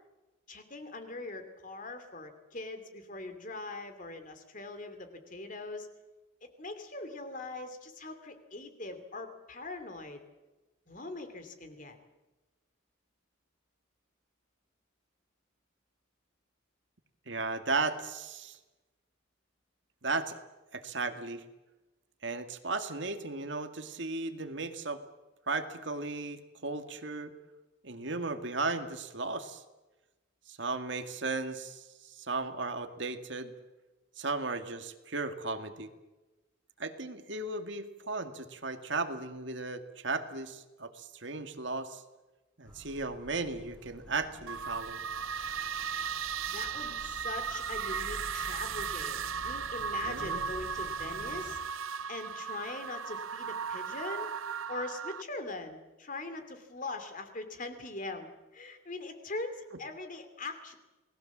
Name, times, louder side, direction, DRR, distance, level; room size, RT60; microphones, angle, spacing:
voice 1, 0.5-5.9 6.4-10.2 10.9-12.0 46.5-51.6 52.1-54.3 54.7-60.7, left 2 dB, 40° left, 8 dB, 2.9 m, -41 dB
voice 2, 17.3-18.6 20.0-20.4 20.7-21.4 22.2-25.0 25.5-27.3 27.8-29.6 30.5-33.5 34.2-35.9 36.8-42.0 42.6-45.0 50.0-50.4, right 3 dB, 60° right, 7 dB, 2.0 m, -35 dB
sound 1, 42.6-51.6, equal, 5° left, 4.2 m, -50 dB
sound 2, 44.5-55.2, right 7 dB, 80° right, 0.7 m, -36 dB
30.0 x 19.5 x 7.4 m, 1.1 s
head